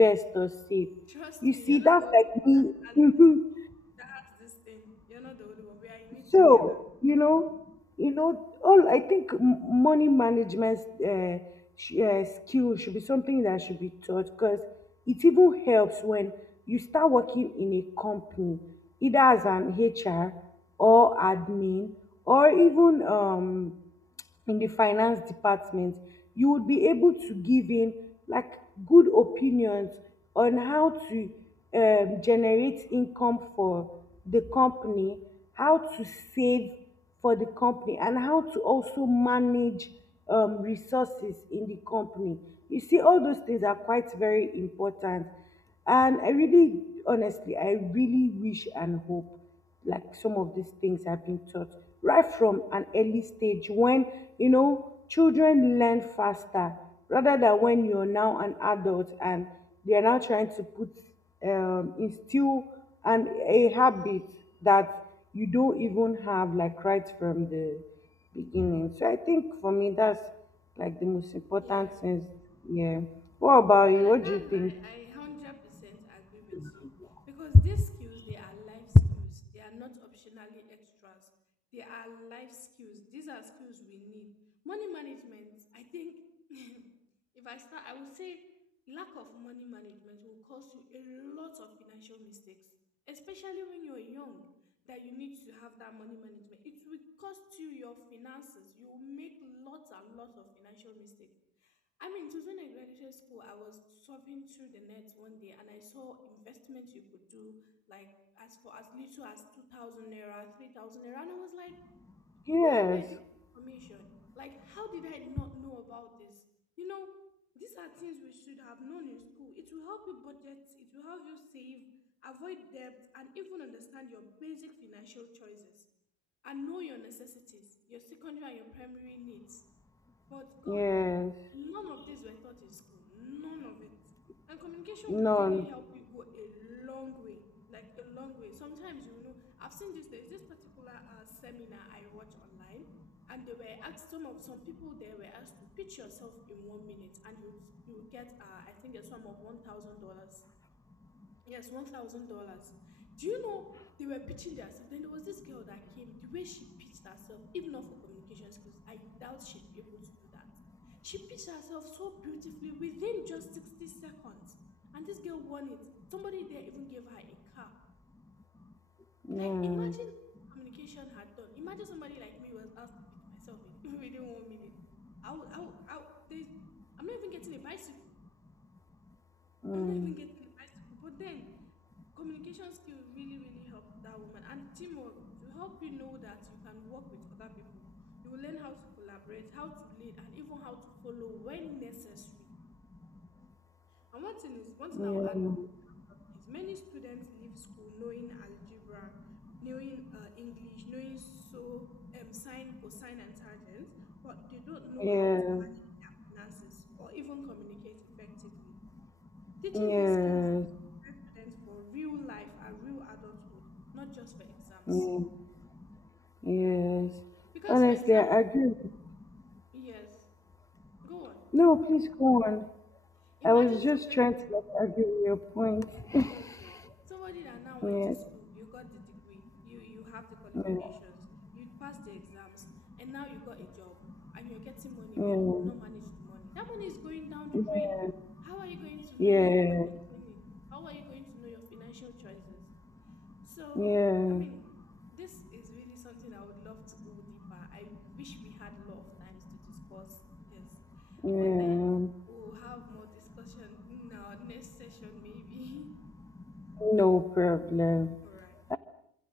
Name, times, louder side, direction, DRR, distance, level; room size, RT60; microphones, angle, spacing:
voice 1, 0.0-0.9 1.4-3.4 6.3-6.7 7.0-7.5 8.0-11.4 11.8-14.6 15.1-16.3 16.7-18.6 19.0-20.3 20.8-21.9 22.3-23.7 24.5-25.9 26.4-27.9 28.3-28.4 28.8-29.9 30.3-31.3 31.7-33.9 34.3-35.1 35.6-36.7 37.2-39.8 40.3-42.4 42.7-45.2 45.9-49.2 49.8-51.7 52.0-54.1 54.4-54.8 55.1-56.7 57.1-59.5 59.9-60.5 60.8-60.9 61.4-62.6 63.0-64.2 64.6-64.9 65.3-67.8 68.4-70.2 70.8-71.2 71.5-72.2 72.7-73.1 73.4-74.7 76.5-76.7 112.5-113.0 130.7-131.3 135.1-135.6 169.3-169.9 179.6-180.1 195.0-195.7 205.0-205.6 209.7-210.7 214.9-215.3 216.5-217.1 217.7-218.7 221.5-222.7 223.4-225.8 226.1-226.4 227.8-228.2 230.6-230.9 235.2-235.7 237.5-238.1 239.2-239.9 243.8-244.5 251.2-252.1 256.8-258.1 258.7-258.8, left 3 dB, 10° left, 15 dB, 1.3 m, -25 dB
voice 2, 1.1-2.2 2.5-3.0 4.0-6.6 71.6-72.0 73.9-76.9 77.3-81.3 81.7-84.3 84.6-86.1 86.5-86.9 87.3-88.4 88.9-92.6 93.1-94.4 94.8-101.3 101.6-107.5 107.9-108.1 108.4-111.7 112.6-113.1 113.5-114.1 114.4-116.4 116.8-117.1 117.5-121.9 122.2-125.7 126.4-129.6 130.3-130.9 131.5-133.9 134.5-137.4 137.7-140.4 140.8-142.8 143.3-145.5 145.8-147.5 147.8-150.3 151.5-152.6 152.9-153.6 154.0-160.5 160.9-164.4 164.9-165.8 166.1-167.7 169.3-170.1 170.5-172.9 173.3-174.7 175.2-176.5 177.0-178.1 179.7-181.4 182.2-185.1 185.4-187.8 188.2-190.8 191.0-192.5 194.1-195.7 196.3-199.1 199.5-201.9 202.1-203.9 204.2-208.7 209.6-210.5 211.0-213.6 213.9-215.1 217.5-218.5 219.7-220.3 221.0-221.4 223.4-224.2 226.3-226.8 227.1-231.2 231.5-232.7 233.0-234.0 234.3-237.9 238.4-239.8 240.1-240.4 240.7-242.6 243.4-244.0 244.3-244.6 245.1-250.2 250.5-250.6 251.0-251.9 252.3-255.9 258.2-258.8, left 6 dB, 85° left, 7 dB, 4.1 m, -47 dB
27.5 x 26.5 x 7.8 m, 0.71 s
hypercardioid pair, 70°, 33 cm